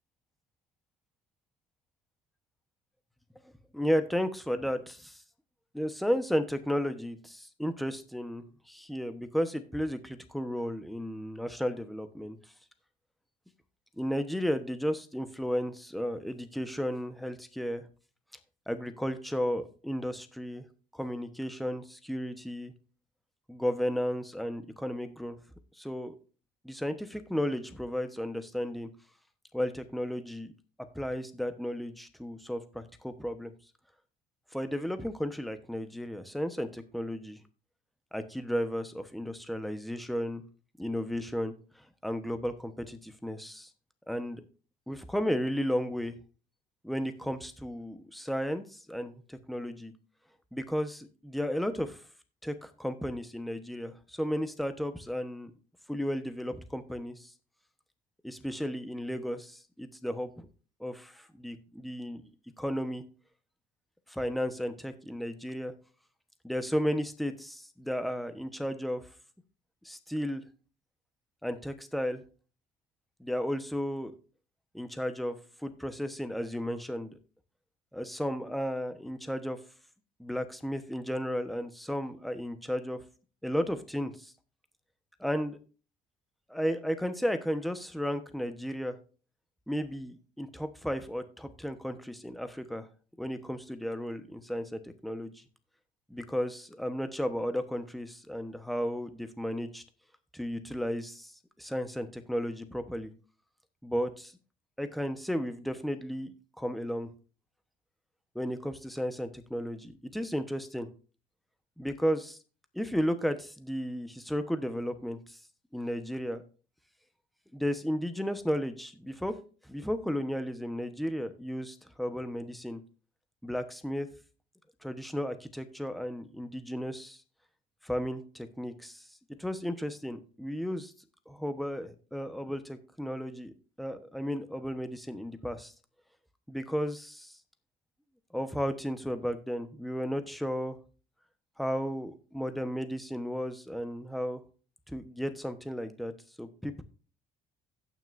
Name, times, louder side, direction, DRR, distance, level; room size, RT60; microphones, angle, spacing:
voice 1, 3.7-5.2 5.7-12.4 14.0-17.9 18.7-20.6 20.9-22.7 23.5-25.4 25.8-26.1 26.6-28.9 29.5-30.5 30.9-33.5 34.5-37.4 38.1-40.4 40.8-41.5 42.0-43.7 44.1-44.4 44.9-46.2 46.8-49.9 50.5-52.0 52.4-55.5 55.9-57.3 58.2-60.5 60.8-62.2 62.6-63.0 64.1-65.7 66.4-69.0 69.8-70.4 71.4-72.2 73.2-74.1 74.7-75.4 75.6-77.1 77.9-79.6 80.2-83.0 83.4-84.3 85.2-85.6 86.5-88.9 89.7-92.9 93.2-95.4 96.1-99.8 100.3-101.3 101.6-103.1 103.8-104.3 104.8-107.1 108.3-110.9 111.8-112.4 112.7-115.4 115.7-116.4 117.5-119.3 119.7-122.8 123.4-124.1 124.8-127.2 127.8-129.0 129.4-130.9 131.3-135.7 136.5-137.3 138.3-140.8 141.6-144.4 144.9-146.1 146.4-146.8, equal, ahead, 9 dB, 1.1 m, -34 dB
16.5 x 6.1 x 2.6 m, 0.36 s
cardioid pair, 110°, 17 cm